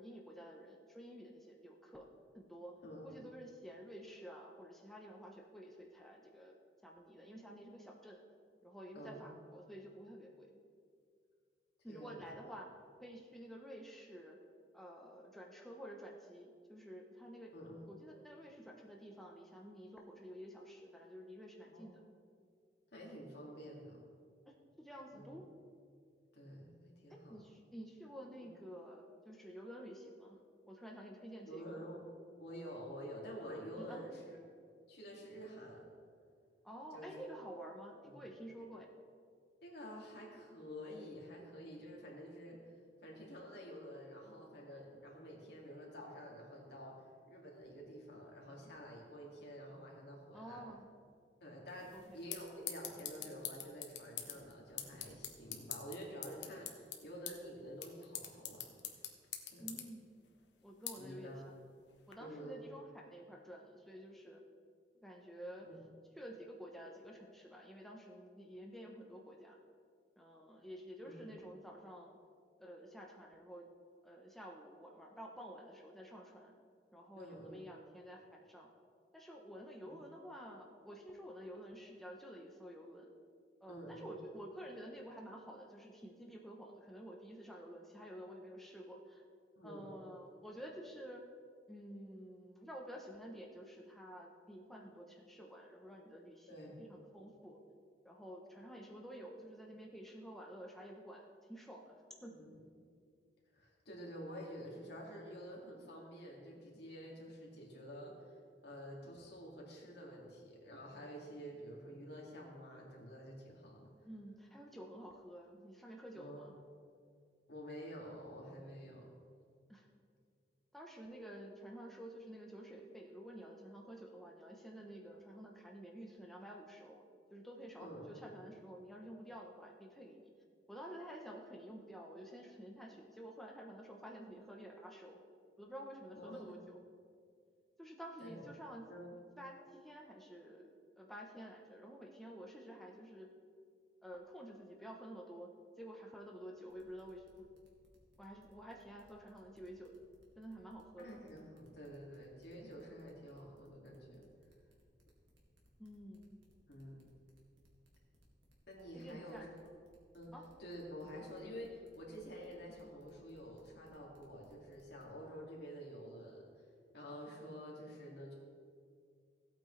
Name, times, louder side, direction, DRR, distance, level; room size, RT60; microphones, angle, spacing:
voice 1, 0.0-2.1 2.3-2.7 3.0-6.5 6.8-8.2 8.6-10.6 11.8-12.7 13.0-14.4 14.7-17.5 17.9-22.0 24.4-25.5 27.3-30.4 30.6-31.6 33.8-34.0 36.6-38.9 50.3-50.9 51.9-52.2 59.6-60.1 60.6-61.3 62.1-64.4 65.0-65.7 66.2-69.6 70.2-72.1 72.6-73.6 74.0-76.5 76.9-78.7 79.1-83.1 83.6-89.2 89.6-91.2 91.7-97.6 98.0-102.4 114.0-116.5 119.7-119.9 120.7-127.0 127.3-130.3 130.7-135.2 135.6-136.8 137.8-138.8 139.4-143.3 144.0-145.5 145.8-147.5 148.2-150.0 150.4-151.1 155.8-156.4 158.9-159.5 160.3-160.4, equal, ahead, -1 dB, 0.8 m, -51 dB
voice 2, 2.8-3.2 8.9-9.3 11.9-12.5 17.5-17.9 21.7-21.9 22.9-24.0 25.1-25.3 26.3-27.4 28.4-28.6 31.5-32.0 32.4-34.2 34.9-35.9 36.9-37.1 38.0-38.2 39.6-42.6 43.0-47.0 47.3-50.6 51.4-58.8 59.5-59.7 61.0-61.4 62.2-62.7 65.6-65.8 71.0-71.2 77.2-77.7 79.9-80.0 83.7-84.1 89.6-89.9 96.5-96.8 102.3-102.6 103.5-108.2 108.6-113.9 116.2-116.6 117.5-119.1 127.8-128.4 136.2-136.6 138.2-138.5 138.9-139.2 151.0-154.3 156.7-157.1 158.7-159.5 160.1-160.3 160.6-166.7 166.9-168.3, equal, 65° left, -2 dB, 2.3 m, -49 dB
sound 1, 51.7-62.1, left 9 dB, 85° left, 1.0 m, -48 dB
sound 2, 146.7-165.0, equal, 90° right, 2.1 m, -69 dB
16.0 x 8.6 x 3.2 m, 2.2 s
head